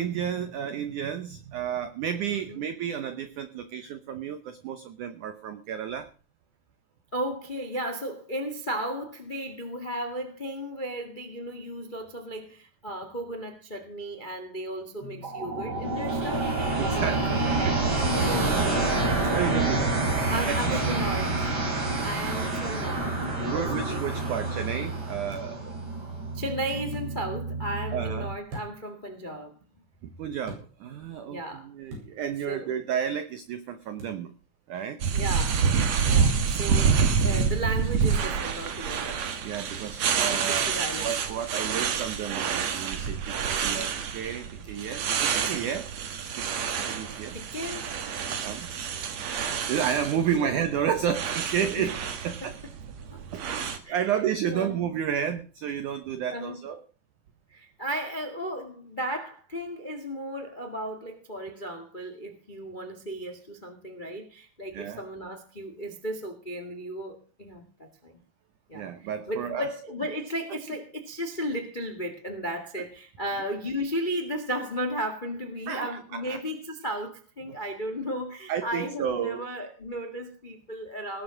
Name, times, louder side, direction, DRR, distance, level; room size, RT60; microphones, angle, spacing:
voice 1, 0.0-6.1 16.8-17.8 19.3-20.2 20.4-21.0 23.5-25.7 27.9-28.3 30.2-34.3 34.7-35.0 39.4-43.4 43.6-45.9 46.4-46.5 46.8-47.4 48.4-48.7 49.7-52.0 52.2-52.5 53.3-56.8 64.7-65.0 68.7-69.7 75.7-76.4 78.5-79.4, right 8 dB, 85° right, 11 dB, 1.7 m, -31 dB
voice 2, 2.3-2.6 7.1-17.7 18.0-19.2 20.2-21.5 22.0-24.4 25.6-25.7 26.3-29.6 31.2-31.7 32.5-32.7 35.1-35.6 36.0-39.2 40.2-41.1 47.3-47.9 50.1-50.5 51.8-51.9 52.4-52.5 53.1-53.2 53.8-54.2 54.5-54.8 56.3-56.6 57.5-68.2 68.7-81.2, equal, 75° left, 6 dB, 0.4 m, -35 dB
sound 1, 15.0-28.4, right 2 dB, 25° right, 3.2 m, -28 dB
sound 2, 19.4-19.5 21.3-21.5 23.4-23.5 25.3-25.6 26.9-27.1 28.5-28.9 30.4-30.7 31.9-32.1 34.0-34.2, right 1 dB, 70° right, 7.2 m, -42 dB
Dry Leaves, 35.0-53.8, right 6 dB, 55° right, 2.1 m, -28 dB
19.0 x 7.3 x 6.3 m, 0.37 s
omnidirectional pair, 4.9 m